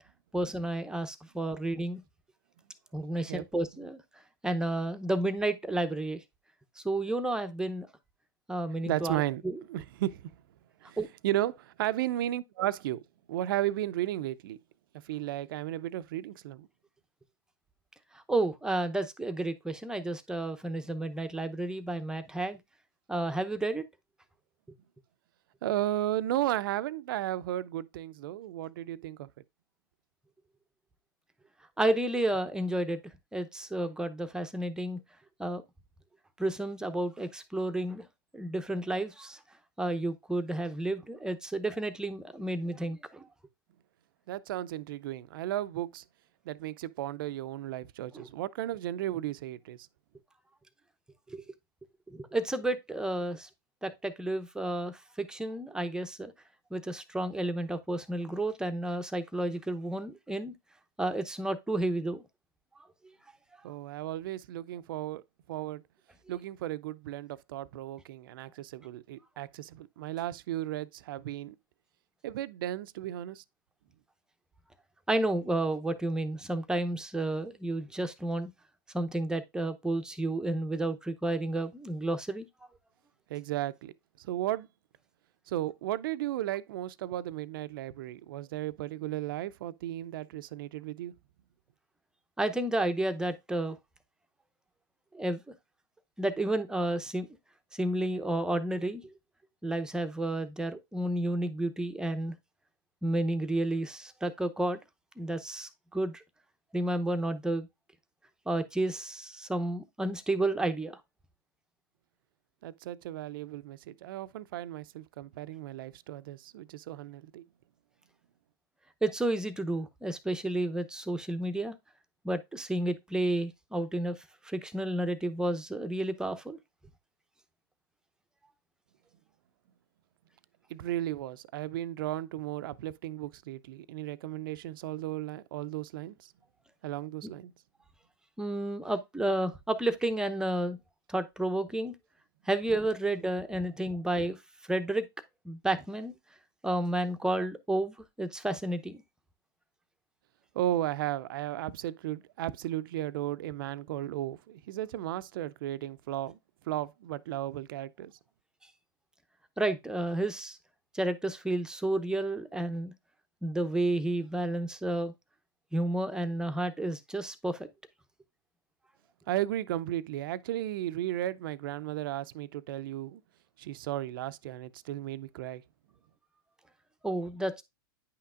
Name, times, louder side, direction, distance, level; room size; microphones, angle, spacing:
voice 1, 0.3-2.0 2.9-4.0 4.4-6.2 6.8-7.9 8.5-9.6 11.0-11.1 18.1-22.6 23.1-23.8 31.8-33.0 33.3-35.0 35.4-35.6 36.4-38.0 38.3-39.4 39.8-43.2 48.1-48.2 51.3-51.4 52.1-53.5 53.8-56.3 56.7-60.5 61.0-62.2 75.1-78.5 78.9-82.4 92.4-93.8 95.1-95.4 96.2-97.3 97.7-99.1 99.6-102.4 103.0-104.8 105.2-106.2 106.7-107.7 108.5-111.0 119.0-121.7 122.2-124.2 124.4-126.6 138.4-140.8 141.1-141.9 142.5-144.4 144.7-145.0 145.4-146.1 146.6-149.0 159.6-160.6 160.9-162.9 163.4-165.1 165.7-167.6 177.0-177.6, right 1 dB, 5° right, 0.7 m, -31 dB
voice 2, 8.8-9.4 9.7-10.3 10.8-11.0 11.2-13.0 13.3-14.6 15.0-16.7 25.6-29.3 44.3-46.0 46.5-49.9 63.6-65.2 65.5-65.8 66.3-71.5 72.2-73.4 83.3-83.9 84.2-84.7 85.5-91.1 112.6-117.4 130.7-136.3 136.8-137.5 150.5-156.4 156.7-158.1 169.3-173.2 173.6-175.6, right 13 dB, 65° right, 0.5 m, -34 dB
9.6 x 5.7 x 2.4 m
hypercardioid pair, 120°, 12 cm